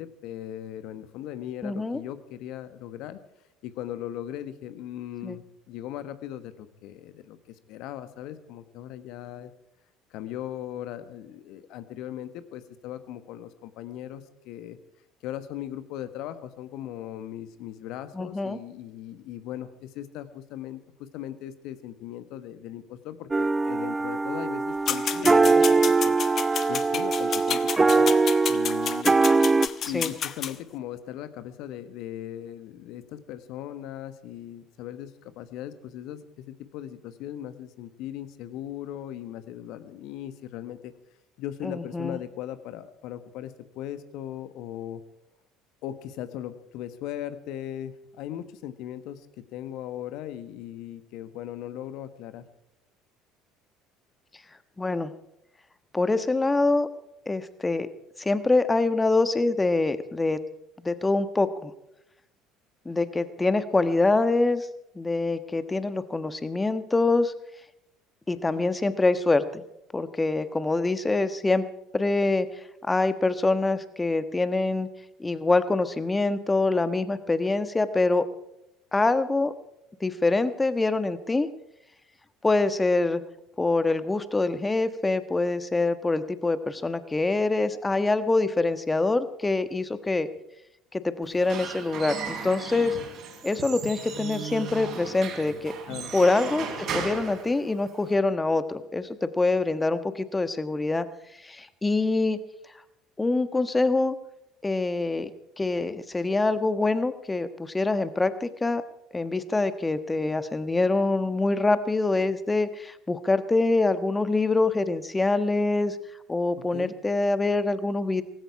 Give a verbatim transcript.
pero en el fondo de mí era lo que Ujú. yo quería lograr, y cuando lo logré dije: Sí. "Mm, llegó más rápido de lo que de lo que esperaba", ¿sabes? Como que ahora ya cambió, ahora, eh, anteriormente, pues, estaba como con los compañeros que que ahora son mi grupo de trabajo, son como mis mis brazos, y Ujú. y y bueno, es esta justamen justamente este sentimiento de del impostor, porque, eh, dentro de todo hay veces que sí, la mayoría de las veces que que sí me comporté un poco mal, y y y Sí. justamente como estar en la cabeza de de de estas personas y saber de sus capacidades, pues, esas ese tipo de situaciones me hace sentir inseguro y me hace dudar de mí, si realmente yo soy la persona Ujú. adecuada para para ocupar este puesto, o o quizás solo tuve suerte. Hay muchos sentimientos que tengo ahora y y que, bueno, no logro aclarar. Bueno, por ese lado, este, siempre hay una dosis de de de todo un poco, de que tienes cualidades, de que tienes los conocimientos y también siempre hay suerte, porque como dices, siempre hay personas que tienen igual conocimiento, la misma experiencia, pero algo diferente vieron en ti. Puede ser por el gusto del jefe, puede ser por el tipo de persona que eres. Hay algo diferenciador que hizo que, que te pusiera en ese lugar. Entonces, eso lo tienes que tener siempre presente, de que Claro. por algo te escogieron a ti y no escogieron a otro. Eso te puede brindar un poquito de seguridad. Y un consejo eh, que sería algo bueno que pusieras en práctica en vista de que te ascendieron muy rápido es de buscarte algunos libros gerenciales o Okey. ponerte a ver algunos videos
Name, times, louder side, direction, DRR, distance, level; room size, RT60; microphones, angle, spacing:
voice 1, 0.0-3.2 3.6-9.5 10.1-14.8 15.2-26.2 26.7-28.1 28.5-29.1 29.8-40.9 41.4-45.0 45.8-52.4 95.9-96.1 116.6-116.9, left 11 dB, 60° left, 12 dB, 1.3 m, -38 dB
voice 2, 1.6-2.0 5.2-5.4 18.1-18.6 29.9-30.1 41.6-42.2 54.8-55.1 55.9-56.9 57.3-57.9 58.2-60.4 60.8-61.7 62.8-64.7 64.9-67.3 68.3-69.6 69.9-71.7 71.9-72.5 72.8-74.9 75.2-78.3 78.9-79.5 80.0-81.5 82.4-83.2 83.6-90.3 90.9-93.0 93.4-95.7 96.1-101.1 101.4-102.4 103.2-104.2 104.6-105.3 105.6-108.8 109.1-116.0 116.3-118.2, left 3 dB, 15° left, 12 dB, 1.3 m, -25 dB
sound 1, 23.3-29.7, right 3 dB, 20° right, 0.6 m, -22 dB
sound 2, 24.9-30.5, left 9 dB, 45° left, 1.1 m, -31 dB
Squeak / Wood, 91.2-98.1, right 6 dB, 50° right, 4.2 m, -36 dB
18.0 x 16.0 x 4.8 m, 0.83 s
hypercardioid pair, 60°, 0 cm